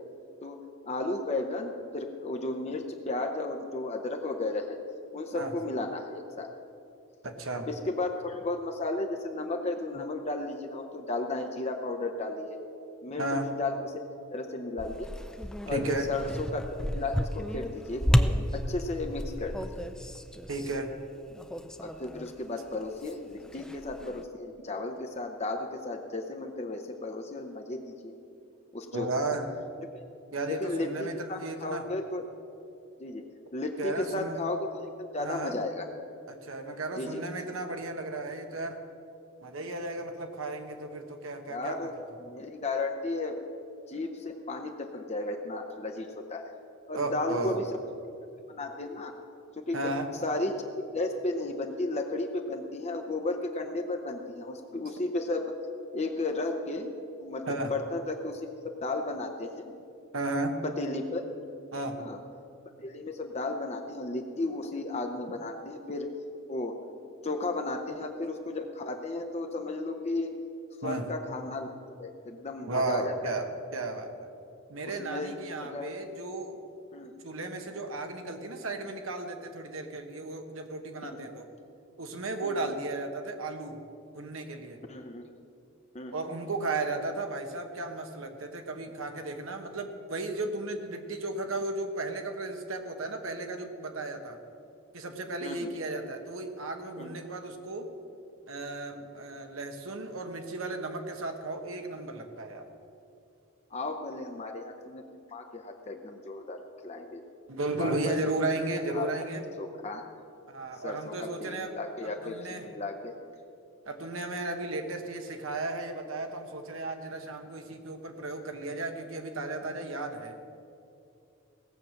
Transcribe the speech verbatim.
तो आलू बैगन फिर वो जो मिर्च प्याज और जो अदरक वगैरह है उन सबको हाँ। मिलाना है एक साथ। अच्छा। इसके बाद थोड़े बहुत मसाले जैसे नमक है तो नमक डाल लीजिए, ना तो डालना है, जीरा पाउडर डालिए, मिर्च हाँ। डाल के तरह से मिला लीजिए, ठीक है। सरसों का मिला के इसको फेर दीजिए, अच्छे से मिक्स कर दीजिए, ठीक है। फिर उसके बाद परोसिए, लिट्टी के साथ परोसिए, चावल के साथ, दाल के साथ, जैसे मन करे वैसे परोसिए और मजे लीजिए उस जो यार ये तो सुनने में इतना ये तो जी जी लिट्टी के साथ खाओगे तो एकदम ज्यादा मजा आएगा। अच्छा, मैं कह रहा हूँ सुनने में इतना बढ़िया लग रहा है तो यार मजा ही आ जाएगा, मतलब खाएंगे तो फिर तो क्या क्या क्या मेरी गारंटी है, जीभ से पानी टपक जाएगा, इतना लजीज होता है। और दाल को भी सब बनाते हैं ना, क्योंकि सारी गैस पे नहीं बनती, लकड़ी पे बनती है, गोबर के कंडे पर बनती है, उस पे उसी पे सब एक रख के मतलब बर्तन रख के उसी पे सब दाल बनाते हैं पतीली पर, पतीली में सब दाल बनाते हैं, लिट्टी उसी आग में बनाते हैं, फिर वो चोखा बनाते हैं, फिर उसको जब खाते हैं तो समझ लो कि स्वर्ग का खाना एकदम मजा आ जाता है। क्या बात है। मेरे नानी के यहाँ पे जो चूल्हे में से जो आग निकलती है ना, साइड में निकाल देते थोड़ी देर के लिए, वो जब रोटी बनाते हैं तो उसमें वो डाल दिया जाता था आलू भुनने के लिए, और उनको खाया जाता था। भाई साहब क्या मस्त लगते थे, कभी खा के देखना। मतलब वही जो तुमने लिट्टी चोखा का वो जो पहले का स्टेप होता है ना, पहले का जो बताया था कि सबसे पहले यही किया जाता है, तो वही आग में भुनने के बाद उसको लहसुन और मिर्ची वाले नमक के साथ खाओ, एक नंबर लगता है यार। आओ पहले हमारे यहाँ तुमने माँ के हाथ का एकदम जोरदार खिलाएंगे। बिल्कुल भैया, जरूर आएंगे जरूर आएंगे। चोखा और हम तो सोच रहे हैं तुमने अब तुमने हमें अभी लेटेस्ट ये सिखाया है, ये बताया, तो हम सोच रहे हैं आज जरा शाम को इसी के ऊपर प्रयोग कर लिया जाए, क्योंकि अभी ताज़ा ताज़ा याद है।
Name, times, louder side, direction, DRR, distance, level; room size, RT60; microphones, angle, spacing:
voice 1, 0.4-4.8 5.1-6.5 7.6-12.6 13.0-14.0 14.3-15.1 15.6-19.6 21.8-28.1 28.7-29.1 30.5-32.3 33.0-33.2 33.5-35.9 37.0-37.2 41.5-41.9 42.2-43.4 43.9-46.5 46.9-47.8 48.5-49.1 49.6-49.9 50.2-50.5 50.9-55.5 55.9-56.9 57.2-58.5 58.8-59.7 60.6-61.2 62.0-62.2 62.8-66.1 66.5-66.8 67.2-70.3 70.8-71.7 72.0-73.3 74.8-75.3 75.6-75.9 76.9-77.1 81.1-81.2 82.4-82.8 84.9-85.3 85.9-86.3 95.4-95.7 97.0-97.2 103.7-107.2 107.8-108.2 108.9-109.3 109.6-110.0 110.8-113.1, left 2 dB, 30° left, 4 dB, 0.7 m, -34 dB
voice 2, 7.2-7.7 13.2-13.5 15.7-16.1 20.5-20.9 28.9-29.5 30.3-31.8 33.8-34.4 35.2-35.6 36.3-38.8 39.4-41.9 46.9-47.6 49.7-50.1 57.5-57.7 60.1-60.6 61.7-62.0 70.8-71.1 72.7-74.1 74.7-76.6 77.2-81.5 82.0-83.8 84.1-84.8 86.1-94.4 94.9-97.9 98.5-102.6 107.5-109.4 110.5-111.7 112.0-112.7 113.9-120.3, right 2 dB, 85° right, 5 dB, 1.3 m, -34 dB
sound 1, 14.8-22.4 22.7-24.2, equal, 5° left, 0.3 m, -32 dB
17.5 x 7.4 x 6.4 m, 2.6 s
head